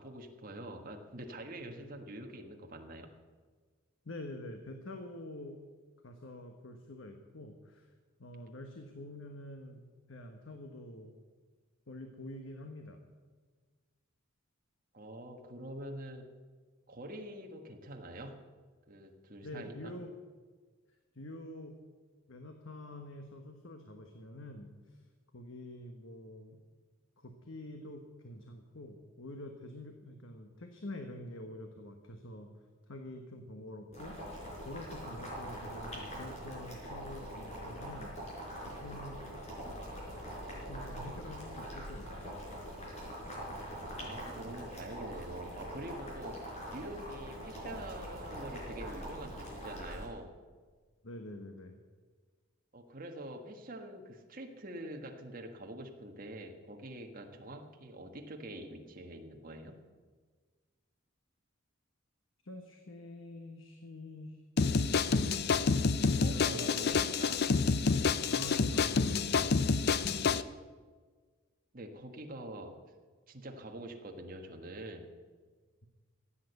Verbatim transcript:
하고 싶어요. 아, 근데 자유의 여신상 뉴욕에 있는 거 맞나요? 네네네. 배 타고 가서 볼 수가 있고, 어, 날씨 좋으면은 배 안 타고도 멀리 보이긴 합니다. 어, 그러면은 거리도 괜찮아요? 그 둘 네, 사이가? 뉴욕, 뉴욕 맨하탄에서 숙소를 잡으시면은 거기 뭐 걷기도 괜찮고 오히려 대중교 그러니까 택시나 이런 게 오히려 더 막혀서 타기 좀 번거롭고 걸어서 가는 것도 좋을 거라고 생각하면 충분히 좀 해결할 수 있을 것 같아요. 아, 다행이네요. 아, 그리고 또 뉴욕이 패션이 되게 유명한 도시잖아요. 네네네네. 어, 그래서 패션 그 스트리트 같은 데를 가보고 싶은데 거기가 정확히 어디 쪽에 위치해 있는 거예요? 션스트리트이 네, 거기가 진짜 가보고 싶거든요, 저는.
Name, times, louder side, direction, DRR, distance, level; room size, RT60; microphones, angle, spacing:
voice 1, 0.0-3.1 14.9-16.3 16.9-18.4 18.9-19.9 43.9-50.3 52.7-59.8 66.2-67.5 71.7-72.8 73.3-75.1, right 1 dB, 40° right, 4 dB, 1.4 m, -45 dB
voice 2, 4.0-5.6 6.0-7.9 8.2-9.8 10.1-11.1 11.9-13.0 19.4-20.1 21.1-21.8 22.3-25.0 25.3-26.6 27.2-32.5 32.9-38.1 38.7-39.3 40.6-42.4 51.0-51.8 62.4-64.4 66.1-67.0 68.3-69.5, left 1 dB, 65° left, 5 dB, 1.2 m, -46 dB
Boiling, 33.9-50.1, equal, 30° left, 4.9 m, -43 dB
sound 1, 64.6-70.4, left 4 dB, 50° left, 0.5 m, -28 dB
15.5 x 8.7 x 8.0 m, 1.5 s
head